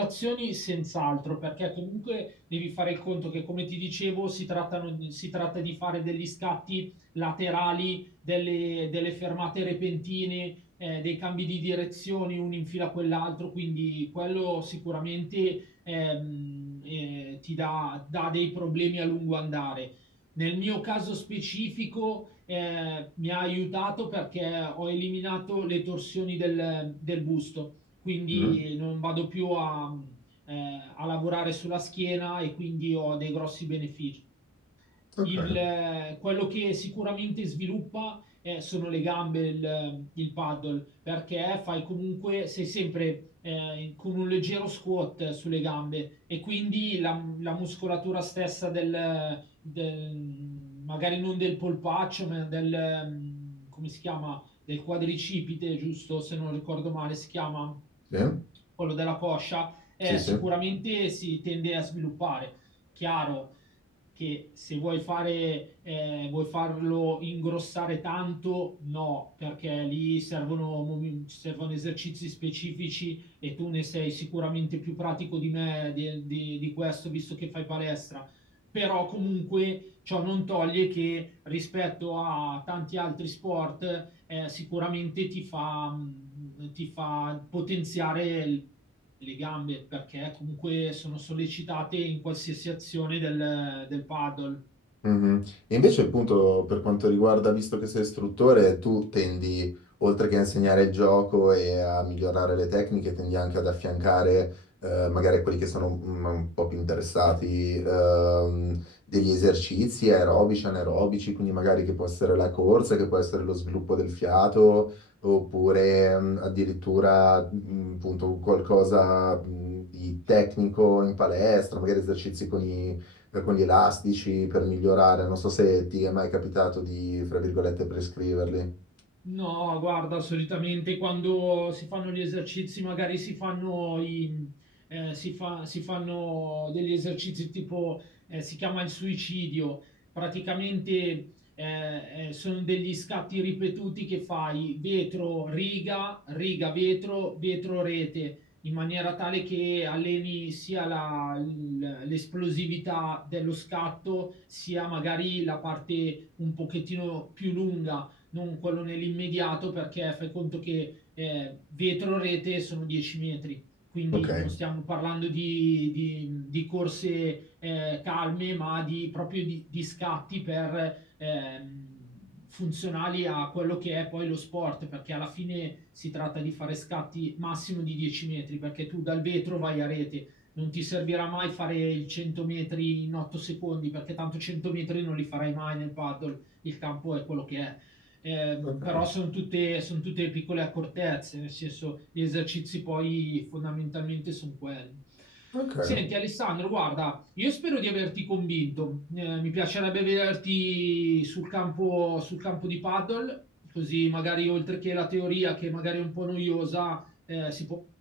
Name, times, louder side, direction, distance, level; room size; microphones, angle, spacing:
voice 1, 0.0-6.9 7.1-10.5 10.8-19.9 20.3-27.7 28.0-30.1 30.5-34.2 35.2-38.2 38.4-49.4 49.6-54.4 54.7-57.8 58.8-62.5 63.0-63.5 64.2-78.2 78.7-84.0 84.3-88.6 89.2-94.6 107.2-107.3 129.2-134.5 134.9-139.8 140.1-141.3 141.6-148.3 148.6-158.1 158.3-160.9 161.2-163.6 163.9-180.2 180.6-186.4 186.6-187.7 188.2-203.4 203.7-207.7, right 2 dB, 10° left, 1.0 m, -31 dB
voice 2, 35.2-35.6 58.1-58.4 60.0-60.4 95.0-99.7 100.0-104.5 104.8-108.8 109.1-114.8 115.2-122.9 123.3-128.7 164.1-164.5 188.6-189.0 195.5-196.0, left 1 dB, 90° left, 0.8 m, -24 dB
2.7 x 2.4 x 2.3 m
head